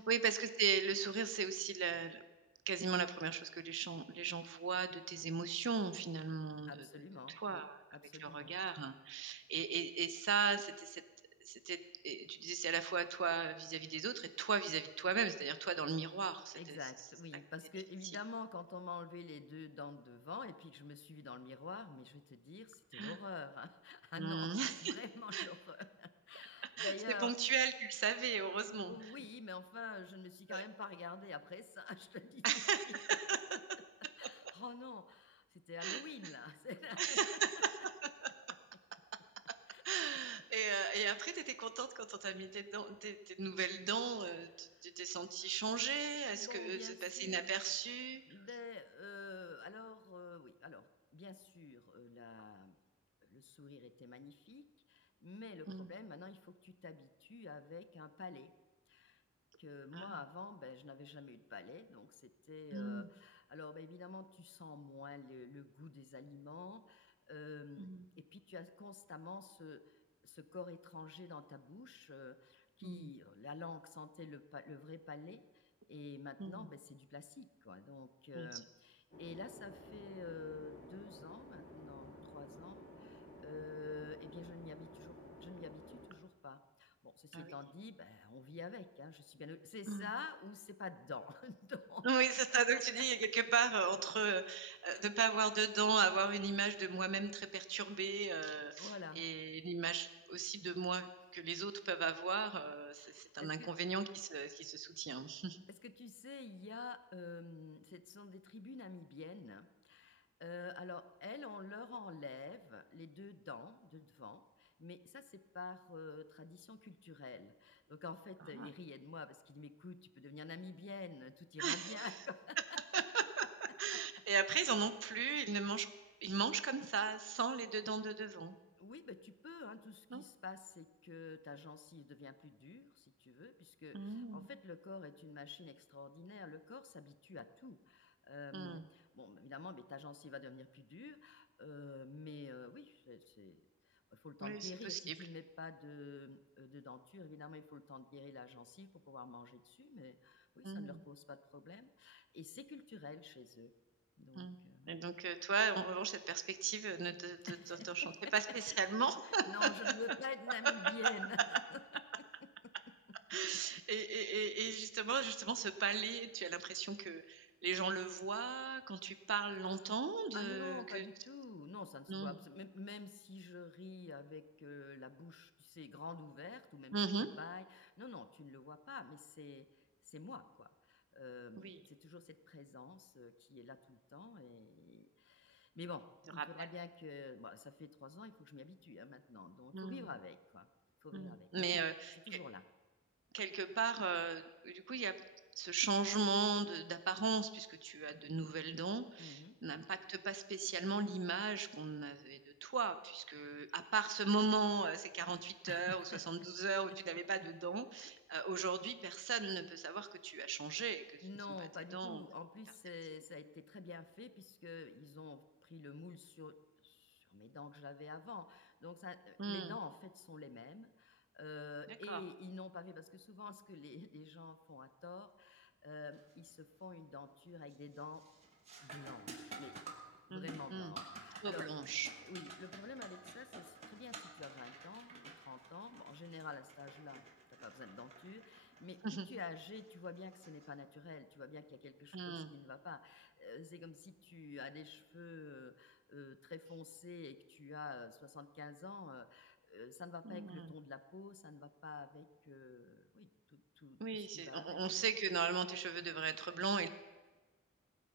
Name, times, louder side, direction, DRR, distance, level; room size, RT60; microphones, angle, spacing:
voice 1, 0.1-2.2 2.7-6.9 7.3-7.8 8.2-11.0 11.4-11.8 12.0-16.8 22.9-23.2 24.2-24.9 25.3-25.5 26.8-26.9 27.2-28.9 30.5-30.6 32.4-33.4 34.2-34.5 35.8-36.0 37.0-38.6 39.8-48.2 55.7-55.9 59.9-60.1 62.7-63.1 67.8-68.0 72.8-73.1 76.4-76.7 78.3-78.6 87.3-87.5 89.9-90.1 92.0-105.6 118.5-118.7 121.6-122.1 122.9-123.5 123.8-125.9 126.2-128.6 130.1-130.2 133.9-134.5 138.5-138.8 144.4-145.1 150.6-151.0 154.3-154.6 154.9-157.4 157.8-158.0 158.3-159.9 163.3-171.1 172.1-172.3 176.9-177.3 181.6-181.8 186.4-186.5 189.7-190.0 191.1-192.4 193.3-195.1 195.6-211.0 211.9-212.2 219.4-219.7 221.9-222.2 230.3-230.9 231.4-232.1 239.0-239.3 242.1-242.5 250.2-250.7 254.0-256.9, right 6 dB, 75° right, 13 dB, 0.7 m, -37 dB
voice 2, 6.7-8.6 16.6-27.3 28.7-32.9 34.2-37.2 39.7-39.8 45.4-45.6 46.3-47.5 48.3-52.8 53.2-58.5 58.9-59.2 59.6-69.9 70.2-92.1 92.5-92.6 94.9-95.0 98.8-99.2 103.0-103.7 105.7-122.8 128.8-143.6 143.9-153.7 154.2-154.9 157.5-158.3 158.7-158.8 159.2-162.7 169.6-169.9 170.3-179.7 180.1-190.7 191.0-191.8 192.3-192.6 199.2-199.6 203.4-203.6 205.7-206.5 207.9-208.1 211.2-228.3 228.8-229.8 230.3-231.7 232.2-237.2 237.6-255.1, left 4 dB, 60° left, 14 dB, 0.6 m, -50 dB
sound 1, 79.1-86.1, left 1 dB, 40° left, 3.1 m, -55 dB
sound 2, 226.1-226.5 226.9-227.4 227.7-241.2 243.7-243.8 244.6-244.9, right 3 dB, 30° right, 1.3 m, -54 dB
18.5 x 8.3 x 5.6 m, 1.2 s
head